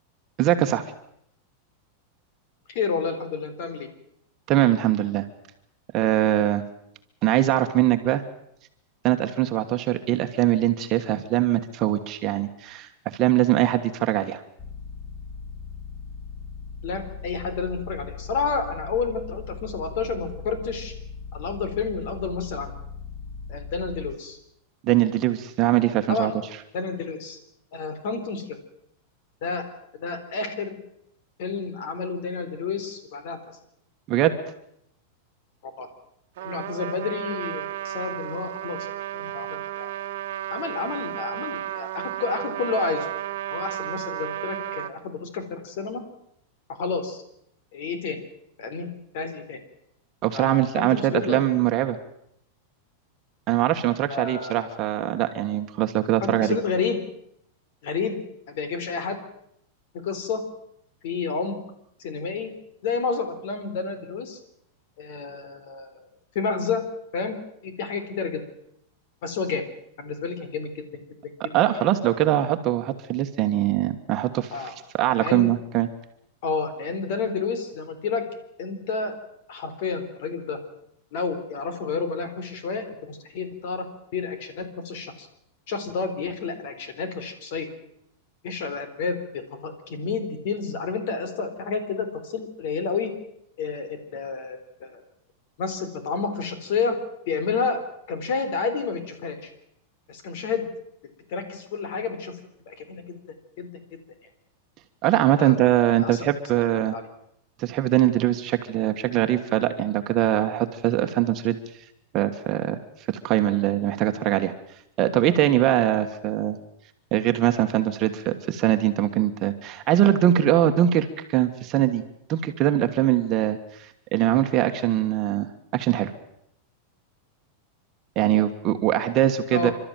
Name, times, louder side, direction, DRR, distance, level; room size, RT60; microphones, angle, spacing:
voice 1, 0.4-0.8 4.5-5.3 5.9-6.6 7.2-8.2 9.0-14.4 24.8-26.3 34.1-34.3 50.2-52.0 53.5-56.6 71.5-75.9 105.0-106.9 107.6-111.6 112.1-112.8 113.1-114.5 115.0-116.6 117.1-122.0 122.3-126.1 128.1-129.7, right 13 dB, 30° right, 6 dB, 1.4 m, -22 dB
voice 2, 2.7-3.9 16.8-20.9 21.3-22.7 23.5-24.4 26.1-26.3 26.7-27.4 27.7-28.6 29.4-29.6 30.0-30.8 31.4-33.4 35.6-35.9 36.4-38.8 39.1-39.9 40.5-43.1 43.5-46.0 46.7-47.2 47.7-48.2 48.6-48.9 49.1-49.6 50.3-51.4 54.1-54.8 56.2-57.0 57.8-58.2 58.5-59.2 59.9-60.4 61.0-61.6 62.0-62.5 62.8-64.4 65.0-66.0 66.3-66.8 67.1-67.4 67.6-68.4 69.2-69.7 70.0-70.8 74.5-74.7 75.2-75.5 76.4-78.3 78.6-79.2 79.5-80.6 81.1-83.9 84.1-85.3 85.7-87.7 88.4-93.1 93.6-95.0 95.6-97.0 97.3-97.8 98.1-99.5 100.1-100.7 101.3-102.4 102.7-103.2 103.6-104.0 105.4-105.6 106.0-106.2 106.9-107.0 129.5-129.7, left 5 dB, 55° left, 9 dB, 4.0 m, -30 dB
sound 1, 14.6-24.2, left 5 dB, 15° left, 1.7 m, -39 dB
Trumpet, 36.4-44.9, right 13 dB, 65° right, 1.2 m, -33 dB
28.5 x 13.0 x 9.1 m, 0.75 s
supercardioid pair, 160°, 0 cm